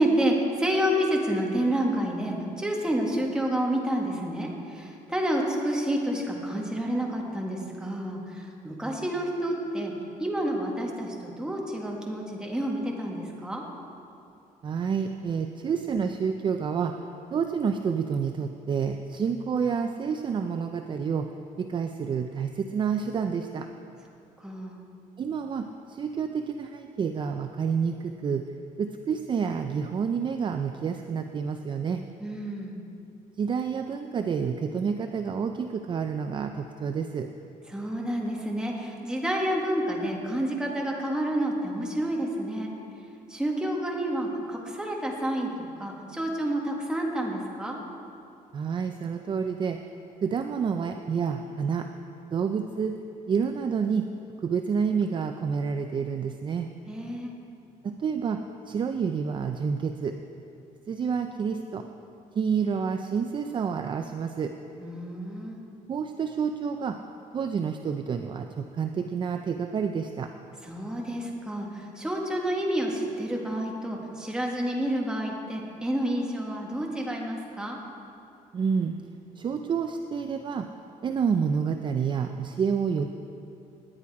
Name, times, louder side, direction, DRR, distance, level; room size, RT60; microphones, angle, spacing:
voice 1, 0.0-9.9 10.2-13.6 24.4-24.8 32.2-32.8 37.7-42.7 43.3-47.8 56.9-57.3 64.8-65.6 70.6-77.8, right 1 dB, 5° right, -1 dB, 1.7 m, -29 dB
voice 2, 14.6-16.9 17.3-21.3 21.6-23.7 25.2-28.5 28.8-32.0 33.4-37.3 48.5-49.8 50.2-51.9 52.3-53.0 53.3-54.1 54.4-56.7 57.8-60.2 60.9-61.9 62.4-64.5 65.9-67.0 67.3-70.3 78.5-79.0 79.4-80.7 81.0-83.0, right 6 dB, 30° right, 6 dB, 0.5 m, -29 dB
18.5 x 10.0 x 4.8 m, 2.7 s
cardioid pair, 145°, 15 cm